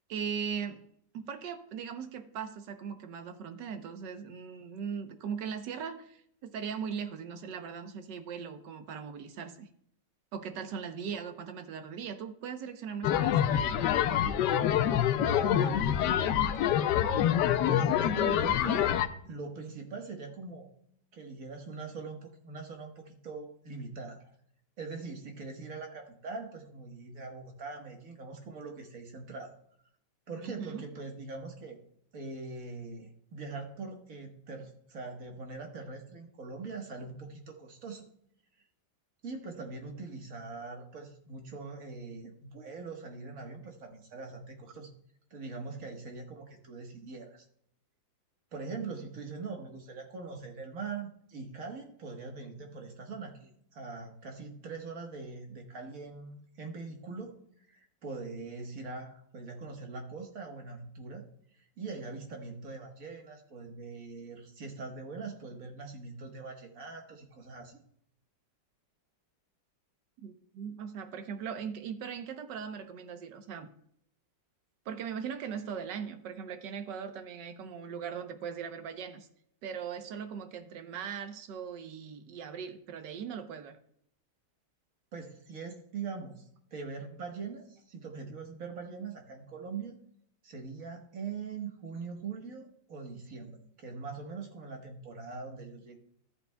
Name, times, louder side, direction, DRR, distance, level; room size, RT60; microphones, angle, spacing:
voice 1, 0.1-0.9 1.1-9.7 10.3-13.5 30.4-30.8 70.2-73.7 74.9-79.3 79.6-83.8, right 7 dB, 75° right, 7 dB, 1.5 m, -39 dB
sound 1, 13.0-19.1, left 10 dB, 75° left, 1.1 m, -26 dB
voice 2, 15.2-16.5 17.7-19.0 19.2-20.7 21.1-24.2 24.8-29.5 30.3-31.8 32.1-38.0 39.2-44.9 45.3-47.4 48.5-57.3 57.7-61.2 61.6-67.8 85.1-89.9 90.4-96.0, right 4 dB, 50° right, 2 dB, 1.7 m, -42 dB
13.5 x 8.1 x 2.2 m, 0.69 s
omnidirectional pair, 2.0 m